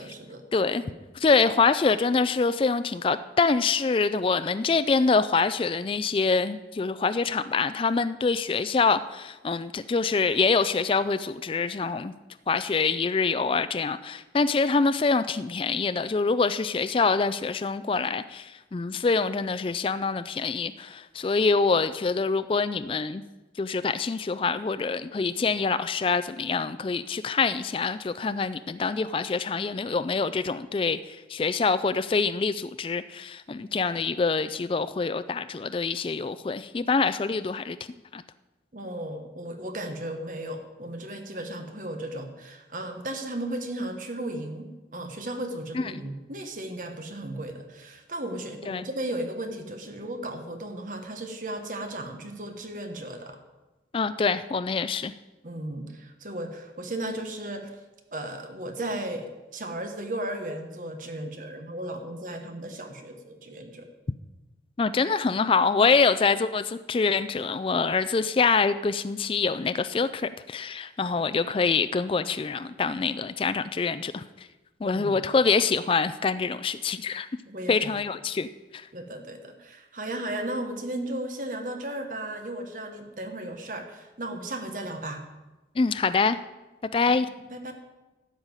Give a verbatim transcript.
是的。对对，滑雪真的是费用挺高，但是我们这边的滑雪的那些就是滑雪场吧，他们对学校，嗯，就是也有学校会组织像滑雪一日游啊这样，但其实他们费用挺便宜的，就如果是学校带学生过来，嗯，费用真的是相当的便宜，所以我觉得如果你们就是感兴趣的话，或者可以建议老师啊，怎么样，可以去看一下，就看看你们当地滑雪场有没有有没有这种对学校或者非盈利组织，嗯，这样的一个机构会有打折的一些优惠。一般来说力度还是挺大的。哦，我我感觉没有，我们这边基本上不会有这种，嗯，但是他们会经常去露营，嗯，学校会组织露嗯，营，那些应该不是很贵的。但我们学我们这对，边有一个问题，就是如果搞活动的话，它是需要家长去做志愿者的。嗯，对我们也是。嗯，所以我我现在就是呃，我在小儿子的幼儿园做志愿者，然后我老公在他们的小学做志愿者。哦，真的很好，我也有在做志志愿者。我儿子下一个星期有那个 field trip，然后我就可以跟过去，然后当那个家长志愿者。我我嗯，特别喜欢干这种事情，我也非常很喜欢。有趣。对的，对的。好呀，好呀，那我们今天就先聊到这儿吧，因为我知道你等一会儿有事儿，那我们下回再聊吧。嗯，好的，拜拜。拜拜。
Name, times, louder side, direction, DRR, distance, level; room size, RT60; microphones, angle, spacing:
voice 1, 0.0-0.4 0.8-1.0 38.7-53.4 55.4-57.8 58.1-63.9 74.8-75.2 77.4-77.9 78.9-85.2 87.1-87.7, right 1 dB, 45° right, 5 dB, 1.2 m, -35 dB
voice 2, 0.5-0.8 1.2-12.1 12.5-23.2 23.6-31.0 31.3-37.8 38.1-38.2 48.7-48.8 53.9-55.1 64.8-74.2 74.8-77.3 77.7-78.8 85.8-86.4 86.9-87.3, left 4 dB, 30° left, 11 dB, 0.3 m, -25 dB
13.0 x 5.6 x 8.9 m, 1.1 s
head